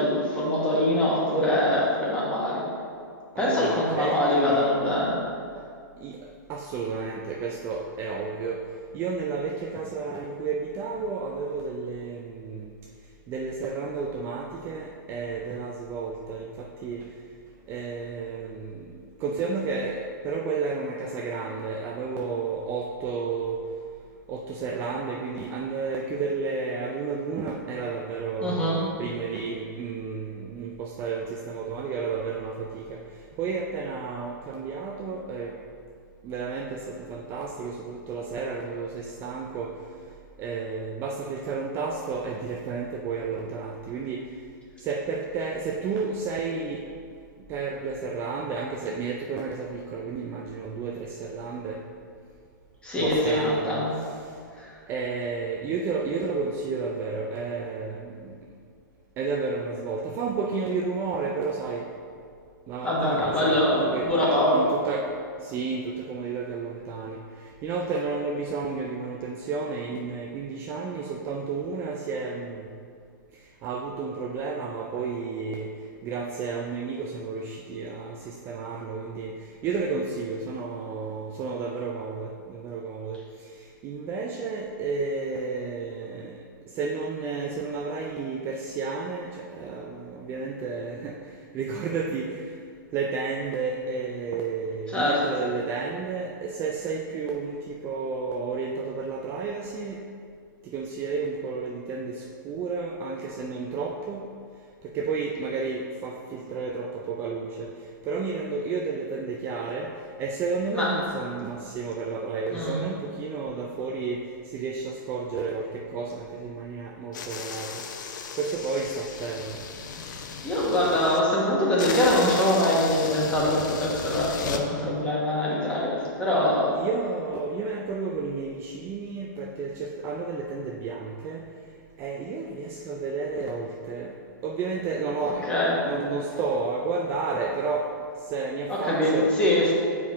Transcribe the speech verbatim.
fotmotorina oppure freno a mano. Pensa al freno manuale di vada moderno. Assolutamente, questo è ovvio. Io nella vecchia casa in cui abitavo avevo delle, delle serrande automatiche e della svolta, infatti ehm, considerando che però quella era una casa grande, avevo otto, otto serrande, quindi andare a chiuderle ad una ad una era davvero, uh-huh. prima di mh, impostare il sistema automatico era davvero una fatica. Poi appena ho cambiato eh, veramente è stato fantastico, soprattutto la sera quando sei stanco, eh, basta cliccare un tasto e direttamente puoi allontanarti. Quindi se per te, se tu sei per le serrande, anche se mi hai detto che è una casa piccola, quindi immagino due o tre serrande. Sì, sì, eh, io, te lo, io te lo consiglio davvero, è, è davvero una svolta. Fa un pochino di rumore, però sai, la mattina pure sì, in tutte comodità che allontani. Inoltre non hanno bisogno di manutenzione, in quindici anni soltanto una si è, ha avuto un problema, ma poi grazie a un mio amico siamo riusciti a sistemarlo, quindi io te le consiglio, sono, sono davvero comode, davvero comode. Invece eh, se, non, se non avrai persiane, cioè, eh, ovviamente ricordati le tende e certo. delle tende. Se sei più tipo orientato per la privacy, ti consiglierei un colore di tende scura, anche se non troppo, perché poi magari fa filtrare troppo poca luce. Però mi rendo io ho delle tende chiare e secondo me non sono il massimo per la privacy, secondo me un pochino da fuori si riesce a scorgere qualche cosa anche in maniera molto volata. Questo poi sta a te. Io guarda, ho sempre avuto tende chiare, non ci ho mai inventato un problema di privacy, però io, io me ne accorgo con i miei vicini perché hanno delle tende bianche e io non riesco a vedere oltre. Ovviamente non, ho, okay. non, non sto a guardare, però se mi affaccio... Ho capito, sì.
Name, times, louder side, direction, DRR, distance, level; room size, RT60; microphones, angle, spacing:
voice 1, 0.0-2.6 3.4-5.2 28.4-28.8 52.8-53.9 54.6-54.7 62.8-64.6 94.9-95.2 110.7-110.9 112.5-112.8 120.4-126.7 135.5-135.7 138.7-139.7, left 1 dB, 10° left, -5 dB, 1.3 m, -23 dB
voice 2, 3.4-4.7 6.0-8.6 8.9-12.7 13.3-17.1 17.7-23.6 24.3-35.6 36.2-39.8 40.4-44.3 44.8-46.9 47.5-51.8 53.0-54.3 54.9-58.4 59.2-61.9 62.7-64.2 64.5-65.1 65.4-72.7 73.3-75.7 76.0-92.6 92.9-100.1 100.6-104.3 104.8-117.8 118.4-119.6 124.3-124.5 126.7-131.4 132.0-134.1 134.4-135.5 135.8-137.9 138.2-139.3, right 4 dB, 20° right, 0 dB, 0.3 m, -32 dB
sound 1, 117.1-121.2 121.8-124.6, left 6 dB, 65° left, 0.6 m, -35 dB
7.0 x 4.6 x 3.5 m, 2.3 s
hypercardioid pair, 140°, 11 cm